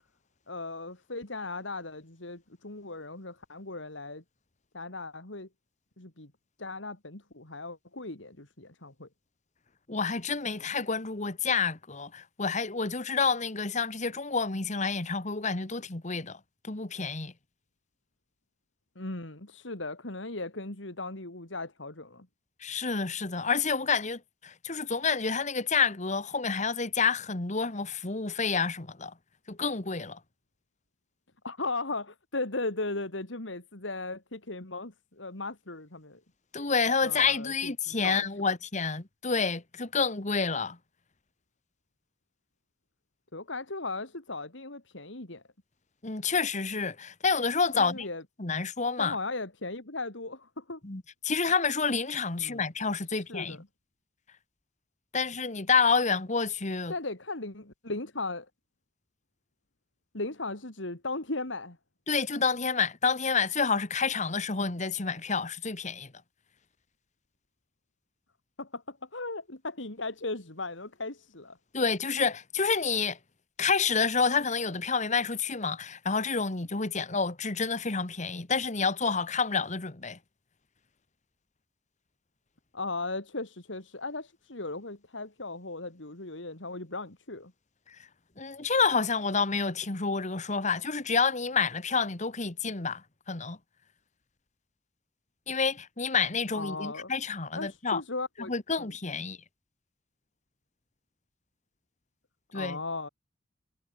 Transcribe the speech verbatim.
呃非加拿大的这些中国人或者韩国人来加拿大会就是比加拿大本土还要贵一点，就是演唱会。我还真没太关注过价格，我还我就知道那个像这些中国明星来演唱会，我感觉都挺贵的，都不便宜。嗯，是的，可能也根据当地物价调整了。是的，是的，而且我感觉就是总感觉它那个价格后面还要再加很多什么服务费呀、什么的，就更贵了。啊，对对对对对，就每次在 Ticket Monster 呃 Master 上面，对，它要加一呃，堆订票钱，的时候，我天，对，就更贵了。对，我感觉这个好像是早订会便宜一点，嗯，确实是，但有的时候早订但是也，很难说嘛。但好像也便宜不太多。其实他们说临场去买嗯，票是最便宜的，是的，但是你大老远过去，但得看临临场，临场是指当天买。对，就当天买，当天买，最好是开场的时候你再去买票是最便宜的。那应该确实吧，你都开始了。对，就是就是你开始的时候，他可能有的票没卖出去嘛，然后这种你就会捡漏，是真的非常便宜，但是你要做好看不了的准备。啊，确实确实，哎，他是不是有人会开票后，他比如说有演唱会就不让你去了？嗯，这个好像我倒没有听说过这个说法，就是只要你买了票，你都可以进吧？可能因为你买那种已经啊，开场了但的票，是说实话，我它会更嗯便宜。对，哦，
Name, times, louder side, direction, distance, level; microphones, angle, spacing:
voice 1, 0.5-4.2 4.7-5.5 6.0-6.3 6.6-9.1 18.9-22.3 31.4-36.2 37.0-38.2 43.3-45.4 47.7-48.2 49.0-50.8 52.3-52.6 53.3-53.7 56.9-58.5 60.1-61.8 68.6-71.6 82.7-87.5 96.5-97.1 97.5-98.9 102.5-103.1, left 3 dB, 90° left, 3.3 m, -37 dB
voice 2, 9.9-16.4 16.6-17.3 22.6-29.1 29.5-30.2 36.5-40.8 46.0-48.1 48.4-49.2 50.8-53.6 55.1-56.9 62.1-66.1 71.7-73.2 73.6-80.2 88.4-93.0 93.3-93.6 95.5-98.0 98.5-99.4 102.5-102.8, left 5 dB, 40° left, 1.6 m, -29 dB
head